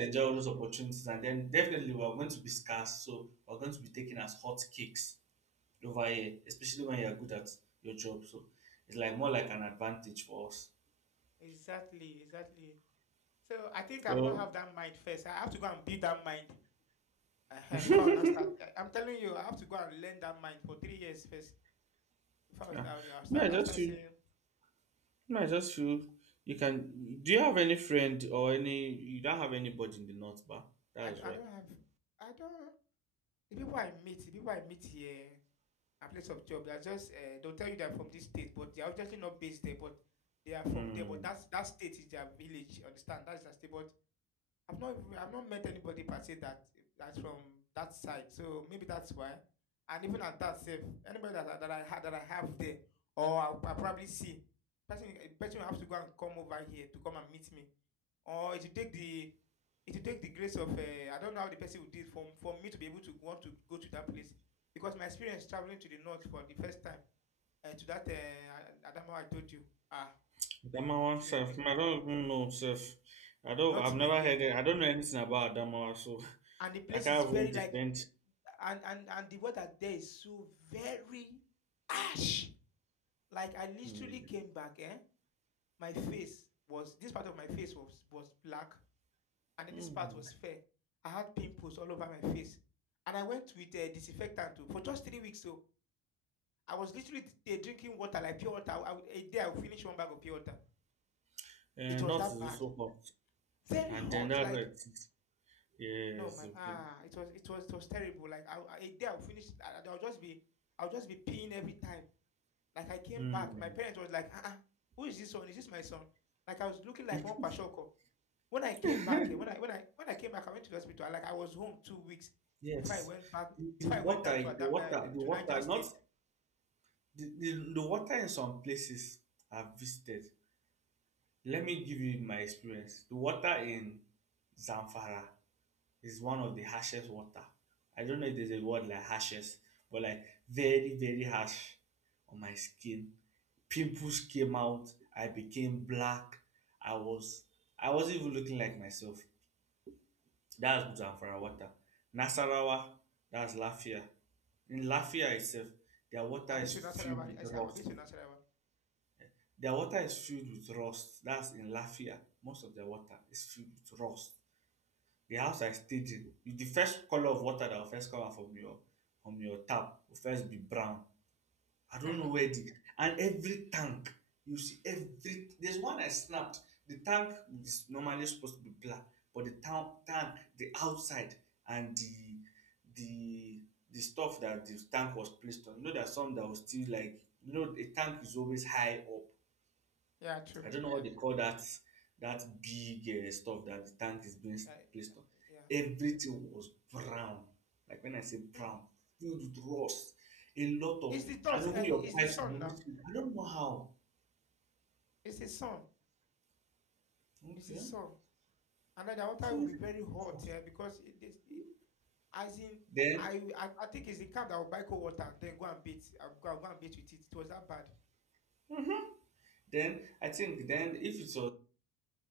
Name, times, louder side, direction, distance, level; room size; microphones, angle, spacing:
voice 1, 0.0-5.1 5.8-7.6 7.8-8.5 8.9-10.7 14.1-14.4 17.7-18.5 22.7-24.0 25.3-26.1 26.5-30.7 31.0-31.4 40.7-41.3 70.4-76.6 76.9-78.0 83.9-84.3 89.7-90.1 101.4-102.9 103.9-104.7 105.8-106.8 113.2-113.6 117.1-117.5 118.8-119.5 122.6-122.9 123.6-125.9 127.2-129.2 129.5-130.3 131.4-133.9 134.6-135.3 136.0-137.5 138.0-139.6 139.9-141.8 142.3-143.1 143.7-146.4 146.8-147.4 147.8-149.2 149.9-150.0 150.6-151.7 152.1-153.0 153.3-154.1 154.7-155.7 156.1-157.8 159.2-159.3 159.6-164.3 165.3-168.8 169.2-171.0 171.9-174.1 174.5-179.1 179.3-181.4 181.7-182.4 183.0-183.6 183.9-187.2 187.4-189.3 190.6-191.8 192.2-194.7 194.9-195.1 195.7-197.5 197.9-198.9 199.2-201.2 201.5-203.9 207.4-207.9 209.5-209.8 210.3-210.4 211.5-211.7 212.9-213.3 218.7-219.1 219.7-221.5, right 6 dB, 20° right, 0.3 m, -37 dB
voice 2, 11.4-12.8 13.5-16.6 17.5-21.5 22.5-24.1 31.0-31.8 32.2-32.7 33.5-35.4 36.0-39.9 40.5-43.8 44.7-46.5 47.0-49.4 49.9-52.8 53.2-54.4 54.9-57.6 58.3-59.3 59.9-64.3 64.8-67.0 67.6-69.6 69.9-70.1 70.7-71.4 73.7-74.3 76.6-77.7 78.5-81.4 81.9-82.5 83.3-85.0 85.8-86.4 86.7-88.6 89.6-90.6 91.0-92.6 93.1-95.6 96.7-100.6 102.0-102.6 103.7-104.6 106.1-110.4 110.8-112.0 112.8-114.6 115.0-116.0 116.5-117.8 118.5-122.3 122.8-123.5 123.8-125.0 125.3-125.8 156.5-158.4 172.1-172.3 190.2-190.6 190.9-191.0 194.7-194.8 195.5-195.7 198.5-198.7 201.1-202.7 205.2-205.8 207.6-208.1 209.0-211.6 212.3-212.8 213.2-217.8, left 7 dB, 70° left, 0.6 m, -43 dB
3.1 x 2.1 x 2.9 m
supercardioid pair, 70°, 35 cm